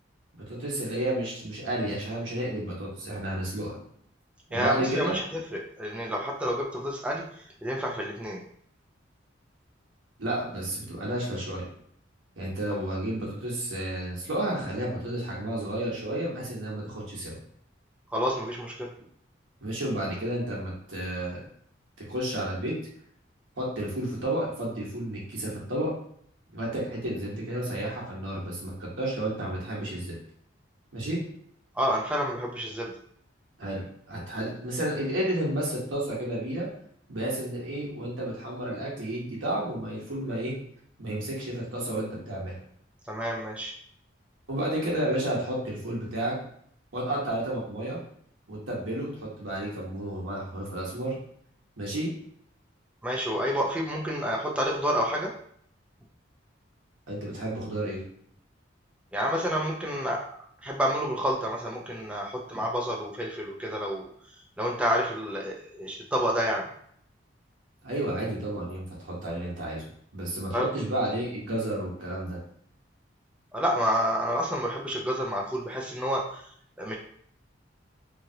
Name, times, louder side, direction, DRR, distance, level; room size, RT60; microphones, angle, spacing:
voice 1, 0.5-3.8 4.5-5.2 10.2-11.7 12.4-17.4 19.6-21.4 22.0-22.8 23.6-25.9 26.5-30.2 30.9-31.2 33.6-36.7 37.1-40.5 41.0-42.6 44.5-46.4 46.9-48.0 48.5-51.2 51.8-52.1 57.1-58.0 67.8-69.8 70.1-72.4, right 1 dB, 85° right, -4 dB, 1.1 m, -31 dB
voice 2, 4.5-8.4 18.1-18.9 31.8-32.9 43.1-43.7 53.0-55.3 59.1-60.2 60.6-64.1 64.6-66.6 70.5-70.7 73.5-76.4 76.8-77.0, equal, 5° right, -2 dB, 0.4 m, -29 dB
3.1 x 2.4 x 2.8 m, 0.64 s
head